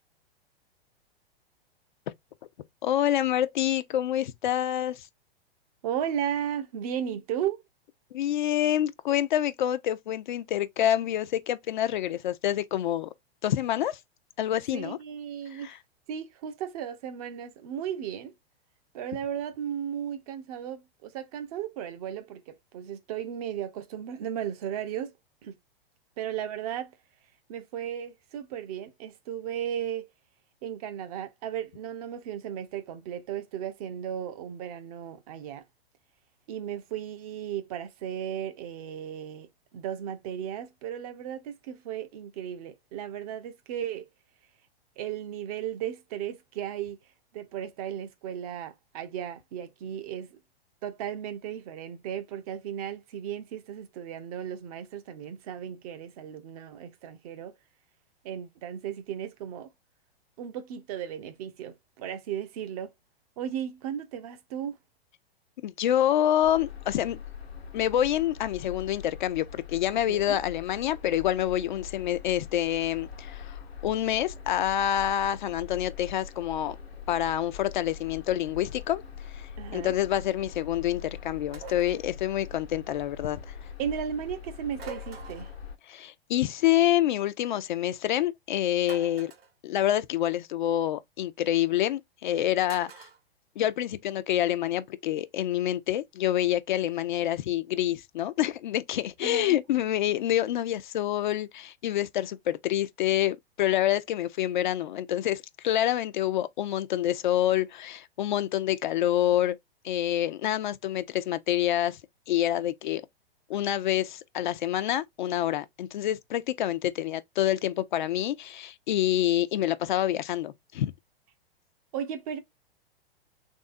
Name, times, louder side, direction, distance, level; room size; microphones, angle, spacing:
voice 1, 2.8-5.1 8.1-13.1 13.4-14.0 14.4-15.0 15.5-15.8 65.6-67.2 67.7-76.8 77.1-83.5 85.8-89.3 89.6-93.1 93.6-109.6 109.8-112.0 112.3-113.0 113.5-120.9, left 12 dB, 50° left, 0.4 m, -27 dB
voice 2, 5.8-7.6 14.7-15.7 16.1-18.3 18.9-25.1 25.4-25.6 26.2-26.9 27.5-30.1 30.6-35.6 36.5-39.5 39.7-44.1 45.0-47.0 47.3-50.4 50.8-57.5 58.2-59.7 60.4-62.9 63.4-64.8 70.1-70.4 79.6-79.9 83.8-85.5 99.2-99.6 121.9-122.4, right 9 dB, 40° right, 0.6 m, -35 dB
sound 1, 66.4-85.8, left 7 dB, 80° left, 1.0 m, -43 dB
sound 2, 81.5-82.0 84.8-85.6 88.8-89.5 92.6-93.2, right 5 dB, 70° right, 0.8 m, -44 dB
3.3 x 2.6 x 2.4 m
figure-of-eight pair, 110°, 31 cm